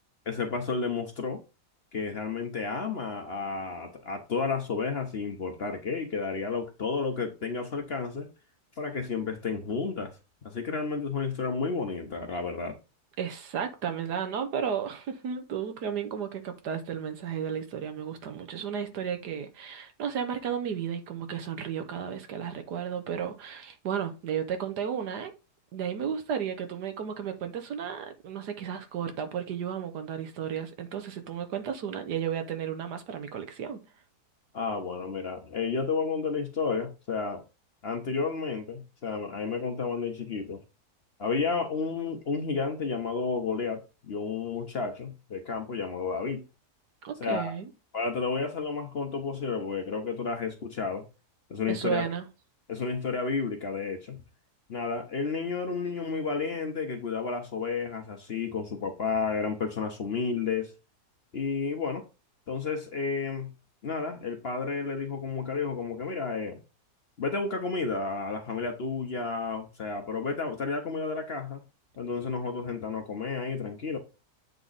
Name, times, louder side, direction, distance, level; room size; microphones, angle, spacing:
voice 1, 0.3-1.4 1.9-8.3 8.8-10.1 10.4-12.8 34.5-37.4 37.8-40.6 41.2-46.4 47.2-47.5 47.9-51.0 51.5-52.0 52.7-54.2 54.7-60.7 61.3-62.0 62.5-63.5 63.8-66.6 67.2-71.6 72.0-74.0, left 4 dB, 45° left, 0.9 m, -31 dB
voice 2, 13.2-25.3 25.7-33.8 47.0-47.7 51.7-52.2, right 8 dB, 75° right, 1.6 m, -33 dB
8.0 x 3.7 x 4.0 m
omnidirectional pair, 1.8 m